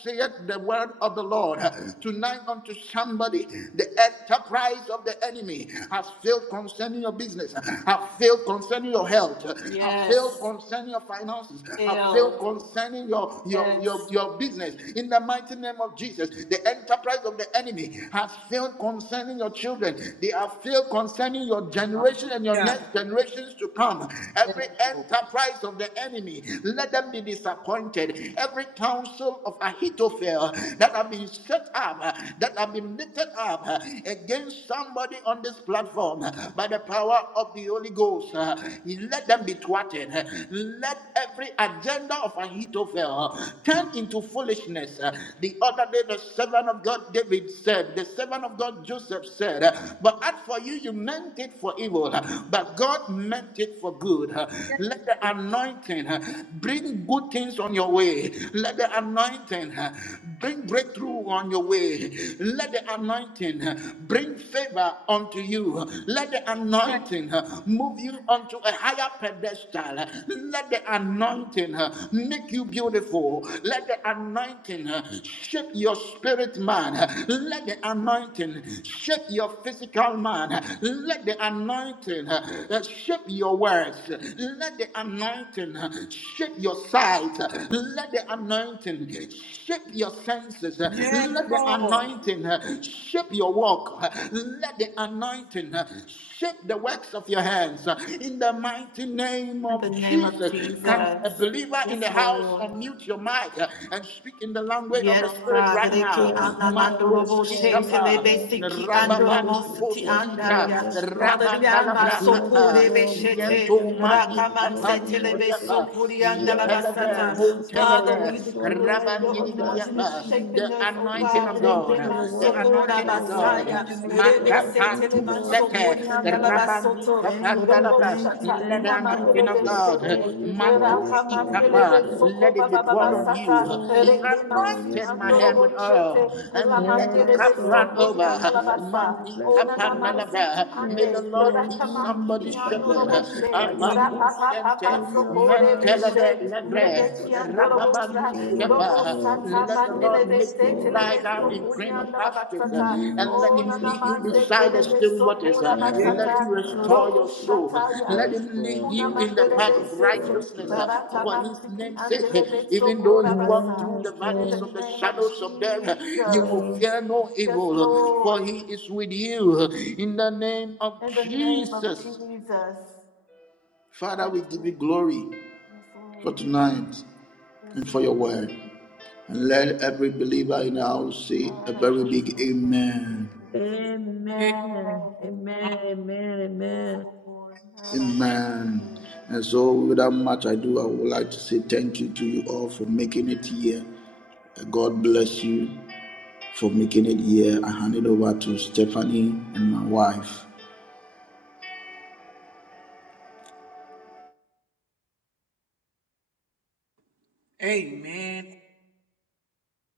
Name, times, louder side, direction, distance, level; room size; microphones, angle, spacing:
voice 1, 0.0-108.2 108.6-112.9 113.3-115.9 116.2-118.3 118.6-120.3 120.6-123.8 124.1-126.0 126.2-128.2 128.4-131.0 131.3-133.8 134.0-144.2 144.5-145.0 145.3-149.2 149.4-160.9 161.2-172.2 173.9-175.7 176.2-177.1 177.7-183.5 187.8-194.3 194.5-204.3, equal, 5° left, 1.2 m, -26 dB
voice 2, 9.7-10.2 11.8-12.3 13.5-13.8 99.7-101.2 101.8-102.6 104.6-109.6 109.9-110.8 111.2-113.7 114.0-117.4 117.8-123.8 124.1-127.2 127.5-130.3 130.6-139.1 139.4-140.4 140.8-146.4 146.6-153.0 153.3-156.5 156.7-158.2 158.8-160.4 160.7-161.5 161.8-163.9 164.3-165.1 165.4-166.5 166.9-167.0 167.5-168.4 171.0-172.8 174.2-174.7 175.7-176.5 177.6-178.0 181.4-181.9 182.4-182.7 184.2-185.6 187.3-188.1 188.8-188.9, left 5 dB, 55° left, 1.7 m, -22 dB
voice 3, 90.8-92.1 105.2-105.3 111.5-111.6 116.7-116.8 118.1-118.2 123.1-124.1 143.5-144.0 155.9-156.1 184.4-184.5 185.6-185.7 207.6-208.5, right 4 dB, 60° right, 1.8 m, -27 dB
voice 4, 106.2-111.3 112.0-115.9 116.3-120.6 121.1-126.6 127.2-132.3 133.0-133.3 133.7-135.6 136.8-140.3 140.8-144.2 144.9-147.3 147.6-147.8 148.3-148.8 149.1-151.1 151.4-152.1 152.6-155.0 155.6-156.3 156.6-157.1 158.1-160.8 161.1-161.3 163.2-164.7 166.3-166.8 183.5-187.1, left 3 dB, 30° left, 0.8 m, -30 dB
20.5 x 15.0 x 8.7 m
supercardioid pair, 40°, 44 cm